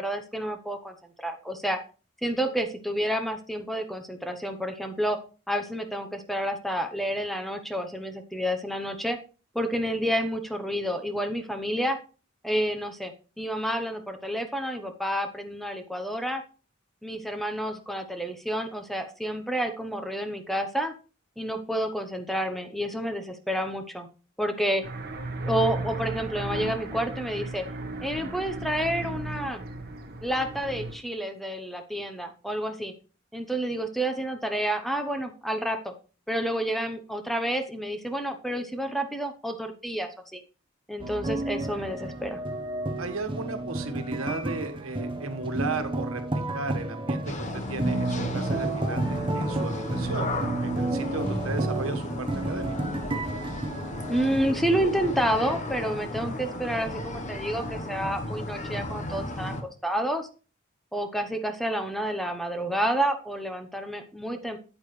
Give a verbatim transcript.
La verdad es que no me puedo concentrar. O sea, siento que si tuviera más tiempo de concentración, por ejemplo, a veces me tengo que esperar hasta leer en la noche o hacer mis actividades en la noche, porque en el día hay mucho ruido. Igual mi familia, eh, no sé, mi mamá hablando por teléfono, mi papá prendiendo la licuadora, mis hermanos con la televisión, o sea, siempre hay como ruido en mi casa y no puedo concentrarme y eso me desespera mucho, porque, o, o por ejemplo, mi mamá llega a mi cuarto y me dice, "Eh, ¿me puedes traer una lata de chiles de la tienda?" o algo así. Entonces le digo, estoy haciendo tarea, ah, bueno, al rato. Pero luego llegan otra vez y me dice, bueno, pero ¿y si vas rápido? O tortillas o así. Entonces eso me desespera. ¿Hay alguna posibilidad de eh, emular o replicar el ambiente que usted tiene en su clase de gimnasia, en su educación, en el sitio donde usted desarrolla su parte académica? Mm, sí lo he intentado, pero me tengo que esperar, así como te digo, que sea muy noche ya cuando todos están acostados, o casi casi a la una de la madrugada, o levantarme muy temprano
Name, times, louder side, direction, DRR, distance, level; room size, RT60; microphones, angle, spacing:
voice 1, 0.0-1.8 2.2-5.2 5.5-9.2 9.5-12.0 12.4-16.4 17.0-20.9 21.4-24.1 24.4-24.8 25.4-27.6 28.0-29.6 30.2-32.9 33.3-35.9 36.3-40.4 40.9-42.4 54.1-59.5 59.8-60.3 60.9-64.6, right 1 dB, ahead, 6 dB, 0.8 m, -29 dB
sound 1, 24.8-30.9, right 2 dB, 50° right, 1.2 m, -35 dB
sound 2, 41.0-54.6, right 2 dB, 25° right, 0.9 m, -31 dB
voice 2, 43.0-50.3 50.6-52.7, right 3 dB, 90° right, 8 dB, 1.3 m, -35 dB
sound 3, 47.3-59.6, left 1 dB, 35° left, 1.0 m, -34 dB
8.9 x 8.6 x 3.2 m, 0.35 s
head